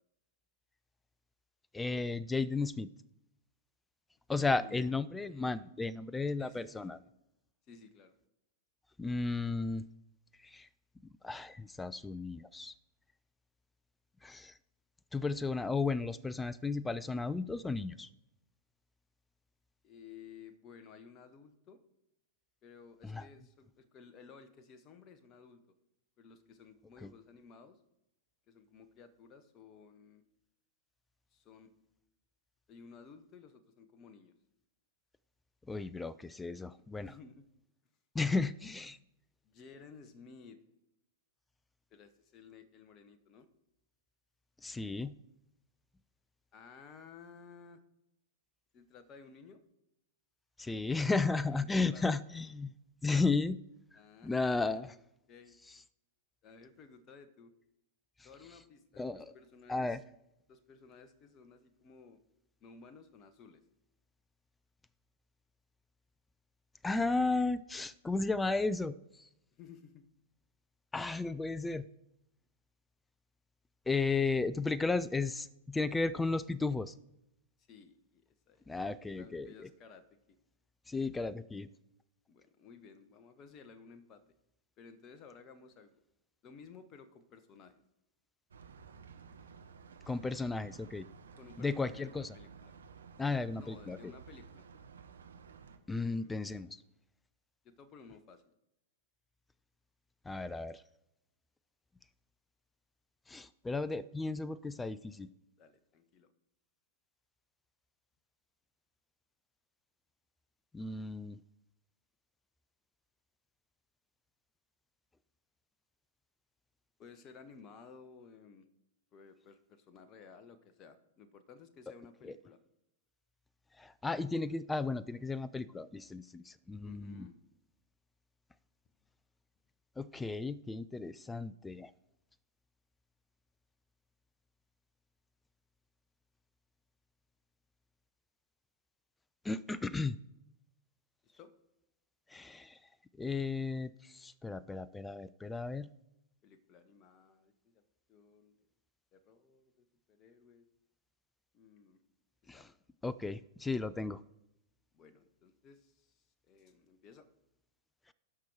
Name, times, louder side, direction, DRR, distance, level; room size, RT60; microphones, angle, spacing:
voice 1, 1.7-2.9 4.3-7.0 9.0-9.8 10.4-10.7 11.2-12.7 14.2-14.5 15.1-18.1 23.0-23.3 27.0-27.1 35.7-37.1 38.1-39.0 44.6-45.1 50.6-52.7 53.0-53.6 54.2-54.9 59.0-59.3 59.7-60.0 66.8-69.3 70.9-71.9 73.9-76.9 78.7-79.7 80.9-81.7 90.1-91.1 91.6-92.4 93.2-94.1 95.9-96.8 100.3-100.8 103.3-105.3 110.7-111.4 122.2-122.3 123.8-127.3 130.0-131.9 139.4-140.2 142.3-142.8 143.2-145.9 152.5-152.6 153.0-154.2, left 3 dB, 10° left, 18 dB, 0.4 m, -34 dB
voice 2, 4.3-5.0 5.3-5.6 6.4-7.1 7.7-8.1 19.8-21.8 22.6-25.6 26.2-27.8 28.5-30.2 31.3-31.7 32.7-34.3 37.0-37.5 39.4-40.6 41.9-43.5 46.5-47.8 48.7-49.6 51.5-52.2 53.9-55.0 55.3-55.6 56.4-57.5 58.2-60.0 60.5-62.2 62.6-63.6 69.6-70.1 77.7-78.8 79.1-80.1 82.3-84.2 84.8-86.0 86.4-87.8 91.3-92.7 93.6-94.7 95.9-96.8 97.6-98.4 105.6-106.3 117.0-118.7 119.1-122.6 124.5-124.9 126.8-127.4 141.4-141.5 146.4-147.8 148.1-148.6 149.1-150.6 151.5-152.0 152.5-152.7 154.9-157.3, left 5 dB, 30° left, 10 dB, 1.1 m, -56 dB
sound 1, 88.5-95.8, right 6 dB, 70° right, 1.1 m, -54 dB
16.0 x 6.1 x 4.8 m, 0.84 s
figure-of-eight pair, 100°, 0 cm